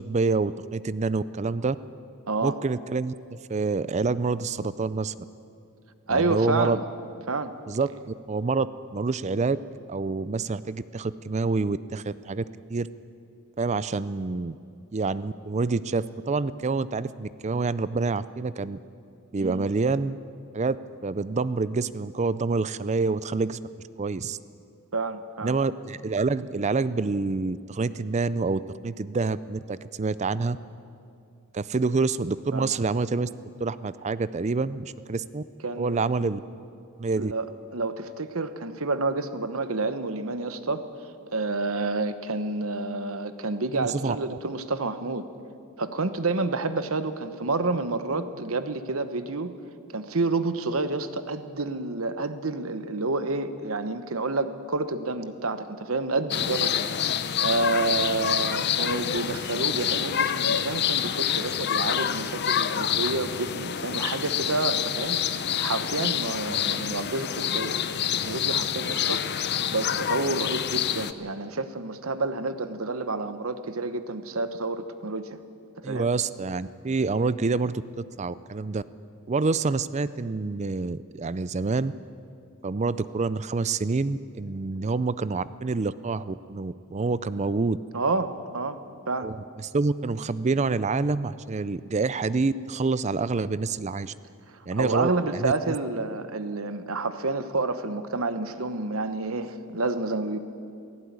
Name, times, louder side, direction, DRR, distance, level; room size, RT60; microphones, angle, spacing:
voice 1, 0.0-1.8 2.4-3.1 3.5-5.1 6.1-6.8 7.7-9.6 9.9-12.4 12.7-12.9 13.6-14.5 14.9-18.8 19.3-20.2 20.5-20.8 21.0-23.6 24.0-24.4 25.4-30.6 31.5-33.3 33.6-35.4 35.8-36.4 37.0-37.3 43.7-44.4 75.8-78.8 79.3-81.9 82.6-87.8 89.2-89.4 89.7-94.1 94.7-95.7, right 4 dB, 30° right, 16 dB, 0.4 m, -27 dB
voice 2, 6.1-6.9 7.3-7.5 19.4-19.7 24.9-25.6 32.5-32.7 35.6-36.0 37.2-37.4 37.7-40.8 41.3-45.3 45.8-49.5 49.9-65.2 65.6-67.8 68.1-69.2 69.7-75.4 75.8-76.1 87.9-88.8 89.1-89.3 94.7-100.4, right 3 dB, 65° right, 11 dB, 1.1 m, -29 dB
sound 1, 56.3-71.1, left 9 dB, 50° left, 0.7 m, -27 dB
17.5 x 16.5 x 9.5 m, 2.4 s
head